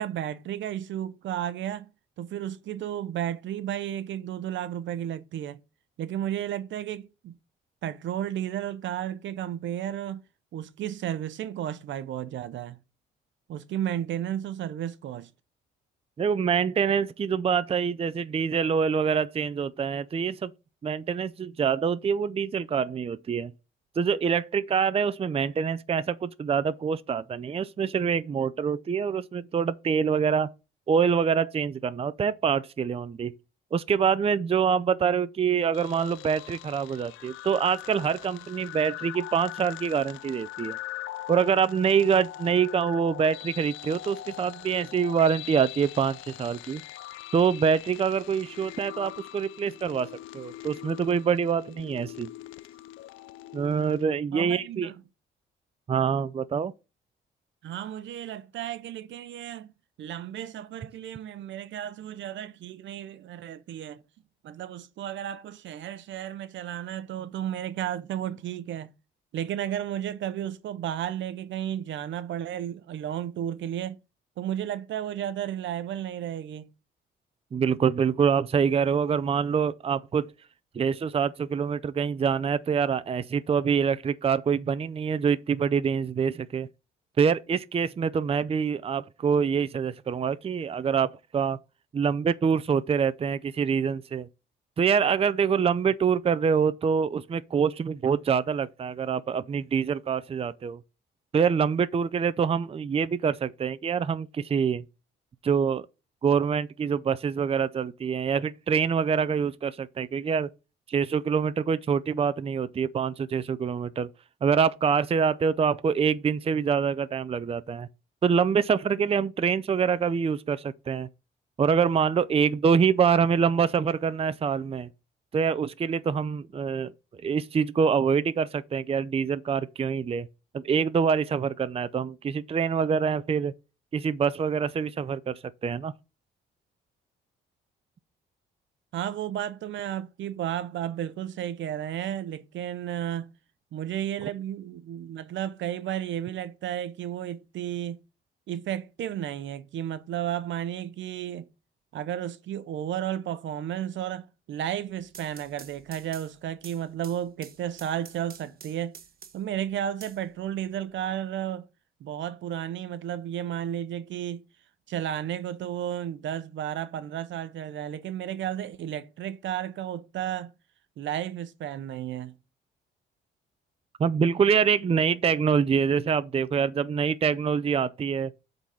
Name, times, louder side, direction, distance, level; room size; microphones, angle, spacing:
voice 1, 0.0-1.9 2.2-5.6 6.0-7.3 7.8-10.2 10.5-12.8 13.5-15.3 54.3-54.9 57.6-59.7 60.0-64.0 64.4-68.9 69.3-74.0 74.4-76.7 138.9-143.3 143.7-148.0 148.5-151.5 151.9-158.9 159.3-161.7 162.0-164.4 164.9-170.5 171.0-172.4, right 11 dB, 70° right, 0.7 m, -33 dB
voice 2, 16.2-20.5 20.8-23.5 24.0-30.5 30.9-33.3 33.7-40.8 41.3-46.8 47.3-52.3 53.5-54.9 55.9-56.7 77.5-80.3 80.7-86.7 87.2-91.6 91.9-94.3 94.8-100.8 101.3-104.8 105.4-105.9 106.2-110.5 110.9-114.1 114.4-117.9 118.2-121.1 121.6-124.9 125.3-126.9 127.2-130.3 130.5-133.5 133.9-135.9 174.0-178.3, right 6 dB, 30° right, 0.5 m, -25 dB
sound 1, 35.7-54.0, left 14 dB, 80° left, 0.4 m, -42 dB
sound 2, 154.9-159.6 160.0-161.0, right 7 dB, 50° right, 1.1 m, -49 dB
8.1 x 4.0 x 5.7 m
cardioid pair, 90°, 20 cm